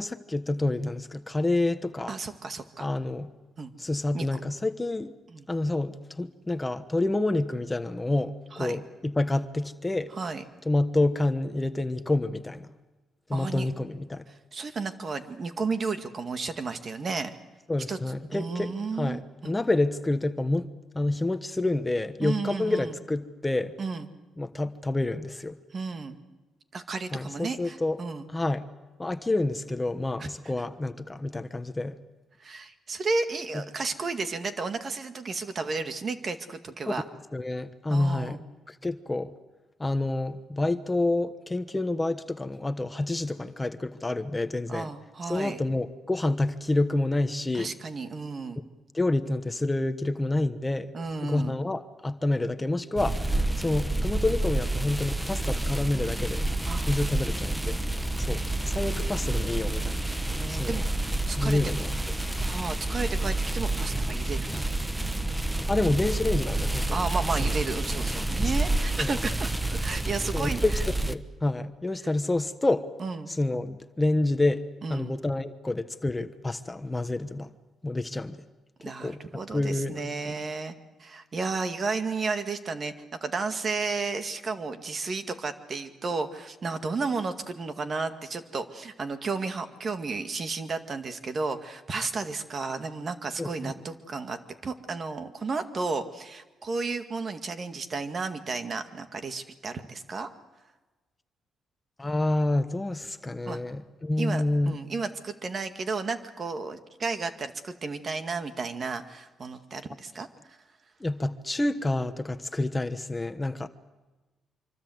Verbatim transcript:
さっき言った通りなんですけど、カレーとあ、か、そっかそっか。あの、うん。そうです。あとなんか肉。最近、うん。あの、そう、と、なんか鶏もも肉みたいなのを、はい。こう、いっぱい買ってきて、はい。トマト缶に入れて煮込むみたいな。トマあ、に、ト煮込みみたいな。そういえばなんか煮込み料理とかもおっしゃってましたよね。そうです。は一つ。い。うーけ、け、はん。い。うん。鍋で作るとやっぱも、あの、日持ちするんで、うんうよっかぶんぐらいん作っうん。うて、ん。まあ、た、食べるんですよ。うん。あ、カレーとはい。そうすかもね。ると、うん。はい。まあ、飽きるんですけど、まあ、そこはなんとか、みたいな感じで。それいいよ、賢いですよね。だってお腹空いた時にすぐ食べれるしね、一回作っとけそうなんでば。すよね。あの、はい。うん。僕結構、あの、バイト、研究のバイトとかの、あとはちじとかに帰ってくることあるんで、全然。あ、その後はい。もうご飯炊く気力もないし、確かに、うん。料理なんてする気力もないんうで、ご飯ん。は温めるだけ、もしくは、その、トマト煮込みだと本当にパスタと絡めるだけで水食べれちゃうんで、そう、最悪パスタでもいいよみたいな、そう、うんでも、そういう疲れても、のもあって。はあ、疲れて帰ってきてもパスタが茹でる。あ、でも電子レンジなんで、本当に。ああ、まあまあ茹でる。うんそうそうね。そうなんですよ。いや、すごい。もう一つ、はい、用意してあるソースと、うん。そのレンジであのうん。ボタンいっこで作るパスタを混ぜればもうできちゃうんで、結構なるほどです楽なんですよ。ね。いやー、意外にあれでしたね。なんか男性、しかも自炊とかっていうと、なんかどんなものを作るのかなってちょっと、あの、興味は、興味津々だったんですけど、パスタですか。でもなんかすごい納そうですね。得感があって、ぽあの、この後、こういうものにチャレンジしたいな、みたいな、なんかレシピってあるんですか？ああ、どうっすかまあ、ね。う今、うーん。ん、今作ってないけど、なんかこう、機会があったら作ってみたいな、みたいなものってあるんですか？やっぱ中華とか作りたいですね。なんか、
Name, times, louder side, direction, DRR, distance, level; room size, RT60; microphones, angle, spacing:
voice 1, 0.0-2.1 2.8-3.3 3.8-5.1 5.5-10.1 10.7-12.7 13.3-14.2 17.7-20.7 20.9-23.7 24.4-25.6 27.1-28.0 28.3-28.7 29.0-32.0 33.5-33.6 36.9-37.0 37.3-38.4 38.7-39.3 39.8-44.9 45.3-47.7 48.9-50.9 51.2-56.4 56.9-57.8 58.2-60.0 60.5-60.8 61.4-61.9 65.7-67.0 67.4-67.5 69.0-69.1 70.3-70.7 71.0-72.9 73.3-74.6 74.9-77.5 77.8-78.4 78.8-79.2 79.5-80.3 93.4-93.7 102.0-104.8 111.0-113.7, left 2 dB, 15° left, 10 dB, 1.1 m, -28 dB
voice 2, 2.1-2.9 3.6-3.7 4.1-4.3 5.3-5.5 8.5-8.8 10.1-10.4 13.3-13.7 14.5-17.3 17.9-18.0 18.3-19.5 22.2-23.0 23.8-24.1 25.7-26.1 26.7-28.2 30.2-30.3 32.4-37.0 37.9-38.4 44.7-45.6 47.5-48.6 50.9-51.5 56.6-56.9 60.3-61.6 62.4-64.6 66.9-70.6 73.0-73.3 74.8-75.1 78.8-80.7 81.0-82.9 83.2-94.4 94.6-100.3 103.5-103.6 104.2-110.6, right 4 dB, 40° right, 8 dB, 2.0 m, -33 dB
sound 1, 53.0-71.1, right 2 dB, 5° right, 1.2 m, -29 dB
25.5 x 24.5 x 8.0 m, 1.2 s
cardioid pair, 90°, 0 cm